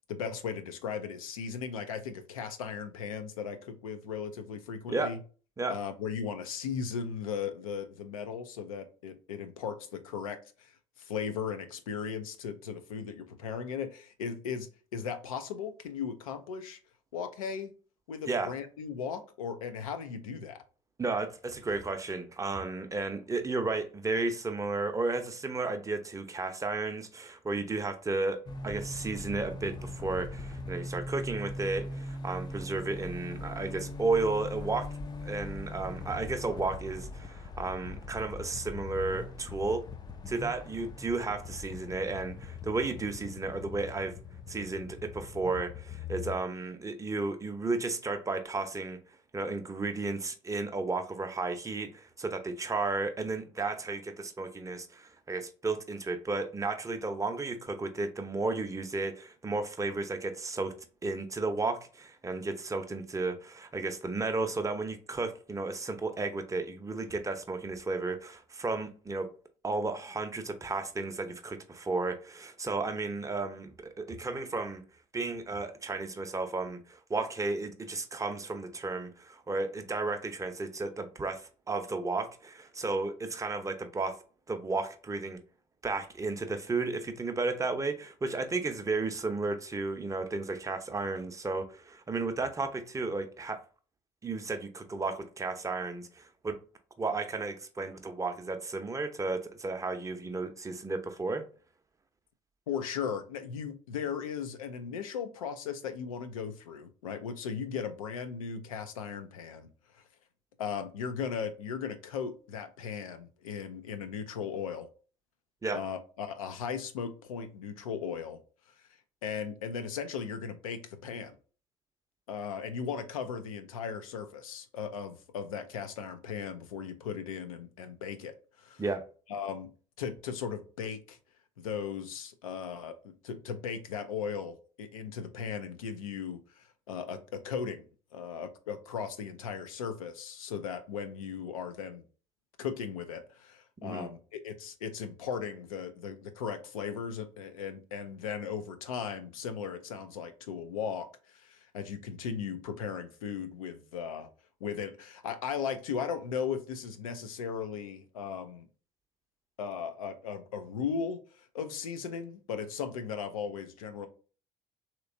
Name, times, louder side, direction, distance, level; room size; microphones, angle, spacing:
voice 1, 0.1-5.2 5.7-10.7 11.0-16.8 17.1-17.7 18.1-20.6 102.7-109.7 110.6-114.9 115.7-118.4 119.2-121.4 122.3-128.8 129.3-129.7 130.0-131.2 131.6-137.8 138.1-142.0 142.6-154.3 154.6-158.7 159.6-164.1, left 7 dB, 90° left, 0.4 m, -37 dB
voice 2, 21.0-34.9 35.2-39.9 40.3-44.2 44.5-49.0 49.3-60.8 61.0-69.3 69.6-74.8 75.1-84.2 84.5-85.4 85.8-93.6 94.2-96.6 97.0-101.4 115.6-115.8 128.8-129.0 143.8-144.1, right 3 dB, 20° right, 0.6 m, -33 dB
sound 1, 28.5-46.4, left 3 dB, 25° left, 0.4 m, -41 dB
3.2 x 2.9 x 2.5 m
hypercardioid pair, 55°, 17 cm